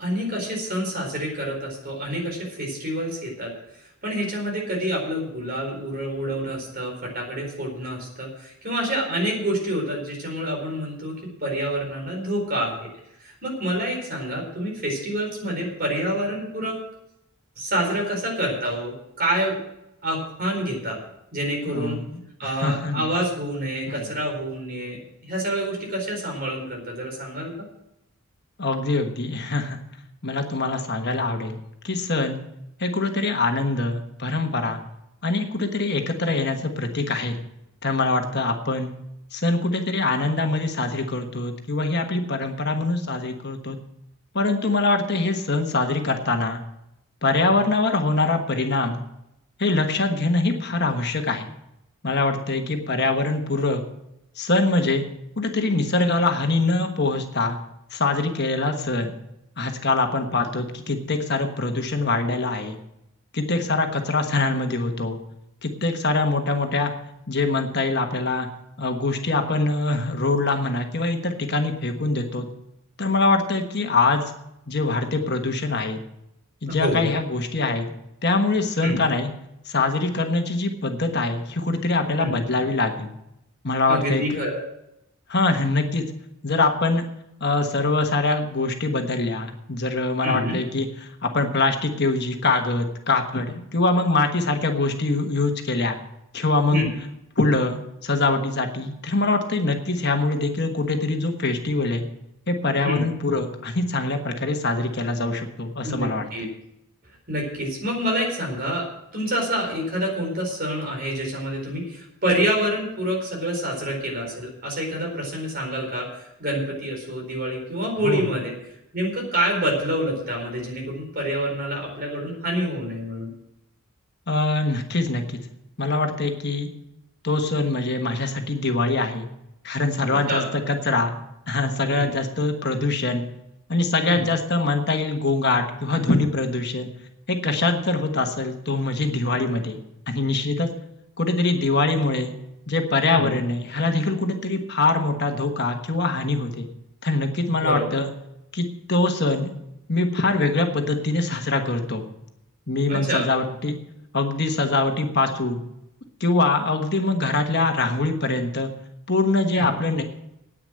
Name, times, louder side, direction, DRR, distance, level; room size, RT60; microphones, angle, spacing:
voice 1, 0.0-3.5 4.0-12.9 13.2-16.8 17.6-19.6 20.0-21.0 21.3-22.0 22.4-27.7 76.7-77.1 78.8-79.0 82.2-82.3 83.9-84.6 90.2-90.6 96.7-96.9 102.8-103.0 105.8-106.5 107.3-108.9 109.1-118.5 118.9-123.3 130.3-130.5 131.9-132.1 134.1-134.2 143.1-143.3 147.5-147.9 152.9-153.3 159.5-159.7, equal, 45° right, 0 dB, 4.5 m, -27 dB
voice 2, 22.4-23.0 23.9-24.0 28.6-29.8 30.2-32.4 32.8-34.8 35.2-37.4 37.8-38.9 39.3-43.8 44.3-46.6 47.2-49.0 49.6-51.5 52.0-53.8 54.4-55.1 55.4-57.6 57.9-59.1 59.6-62.8 63.3-65.2 65.6-66.9 67.3-68.5 68.8-72.5 73.0-74.2 74.7-76.0 76.6-77.9 78.2-79.3 79.6-83.1 83.6-84.2 85.3-86.0 86.4-87.0 87.4-96.0 96.3-96.8 97.4-102.0 102.5-106.2 118.0-118.2 124.3-125.4 125.8-126.7 127.2-129.3 129.6-131.1 131.5-133.2 133.7-136.9 137.3-139.8 140.1-140.7 141.2-142.3 142.7-146.7 147.0-148.1 148.5-149.5 149.9-152.0 152.7-153.8 154.1-155.6 156.2-158.7 159.1-160.0, left 3 dB, 50° left, 4 dB, 1.3 m, -23 dB
9.9 x 9.2 x 7.5 m, 0.83 s
head